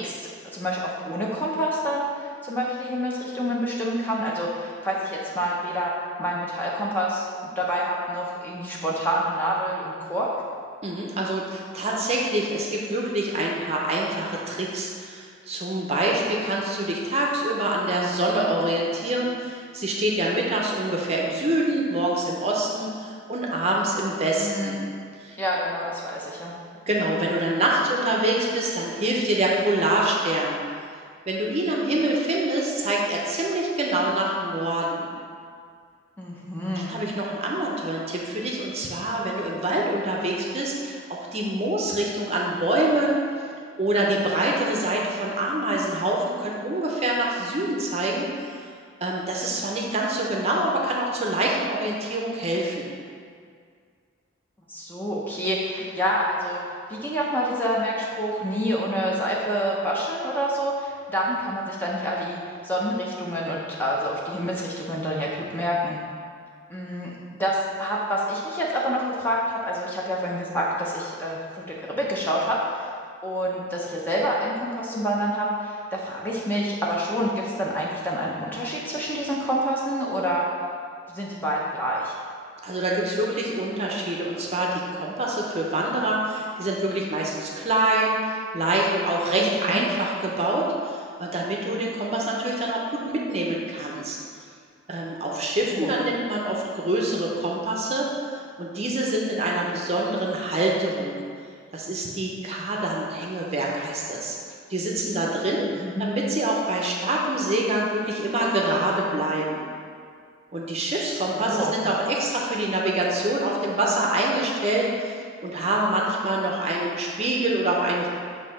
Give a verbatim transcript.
Ist zum Beispiel auch ohne Kompass dann zum Beispiel die Himmelsrichtungen bestimmen kann. Also falls ich jetzt mal weder meinen Metallkompass dabei habe, noch irgendwie spontan Nadel und Kork. Mhm, also tatsächlich, es gibt wirklich ein paar einfache Tricks. Zum Beispiel kannst du dich tagsüber an der Sonne orientieren. Sie steht ja mittags ungefähr im Süden, morgens im Osten und abends im Westen. Mhm. Ja, genau, das weiß ich ja. Genau, wenn du dann nachts unterwegs bist, dann hilft dir der Polarstern. Wenn du ihn am Himmel findest, zeigt er ziemlich genau nach Norden. Dann habe Mhm. ich noch einen anderen tollen Tipp für dich, und zwar, wenn du im Wald unterwegs bist, auch die Moosrichtung an Bäumen oder die breitere Seite von Ameisenhaufen können ungefähr nach Süden zeigen. Ähm, das ist zwar nicht ganz so genau, aber kann auch zur leichten Orientierung helfen. Ach so, okay. Ja, also wie ging auch mal dieser Merkspruch, nie ohne Seife waschen oder so? Dann kann man sich dann nicht an die Sonnenrichtungen und also auf die Himmelsrichtungen dann ja gut merken. Mm, Das hat, was ich mich jetzt aber noch gefragt habe, also ich habe ja vorhin gesagt, dass ich äh, Fluch der Karibik geschaut habe und dass ich ja selber einen Kompass zum Wandern habe. Da frage ich mich aber schon, gibt es dann eigentlich dann einen Unterschied zwischen diesen Kompassen oder sind die beiden gleich? Also da gibt es wirklich Unterschiede. Und zwar die Kompasse für Wanderer, die sind wirklich meistens klein, leicht und auch recht einfach gebaut, äh, damit du den Kompass natürlich dann auch gut mitnehmen kannst. Ähm, auf Schiffen, da nimmt man oft größere Kompasse, und diese sind in einer besonderen Halterung. Das ist die Kardan-Hängewerk, heißt es. Die sitzen da drin, damit sie auch bei starkem Seegang wirklich immer gerade bleiben. Und die Schiffskompasse sind auch extra für die Navigation auf dem Wasser eingestellt und haben manchmal noch einen Spiegel oder auch einen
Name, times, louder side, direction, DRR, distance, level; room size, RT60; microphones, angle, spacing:
voice 1, 0.0-10.3 24.4-24.8 25.4-26.5 36.2-36.9 54.7-56.6 56.9-66.0 66.7-67.1 67.4-72.9 73.2-80.5 81.1-82.1 89.4-89.9 95.3-95.4 95.7-95.9 105.6-106.1 111.1-111.7, equal, 10° left, -4 dB, 0.6 m, -27 dB
voice 2, 10.8-24.8 25.2-25.4 26.9-30.6 31.3-35.1 36.8-43.2 43.8-48.6 49.0-52.9 82.6-94.2 94.9-98.1 98.3-101.2 101.7-104.4 104.7-109.6 110.5-115.1 115.4-118.1, right 1 dB, 35° right, -1 dB, 0.6 m, -25 dB
6.4 x 2.7 x 5.6 m, 2.1 s
head